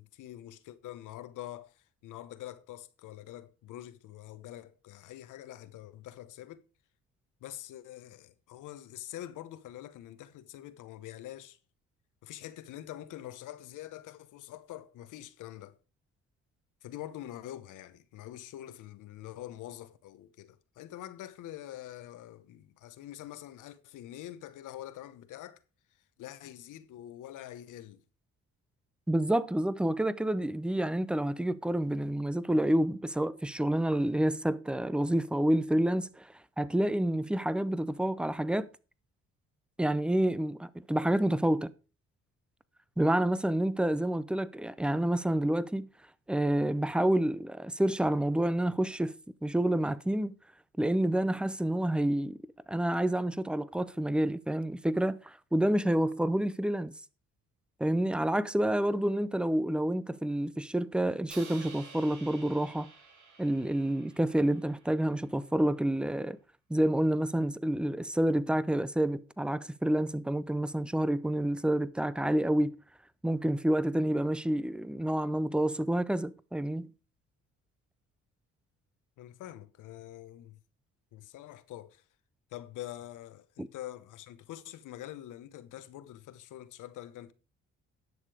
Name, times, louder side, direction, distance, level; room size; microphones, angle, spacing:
voice 1, 0.0-6.7 7.4-11.6 12.2-15.8 16.8-25.6 26.2-28.0 79.2-80.6 81.1-82.0 82.5-87.3, left 13 dB, 85° left, 1.0 m, -45 dB
voice 2, 29.1-36.3 36.6-38.7 39.8-41.7 43.0-45.9 46.3-49.2 49.4-50.3 50.8-52.4 52.7-56.9 57.8-62.9 63.4-66.4 66.7-72.7 73.2-76.9 83.6-83.7, right 1 dB, 5° right, 0.5 m, -28 dB
Crash cymbal, 61.3-65.5, right 4 dB, 70° right, 2.9 m, -52 dB
11.0 x 6.6 x 4.8 m
cardioid pair, 90°, 30 cm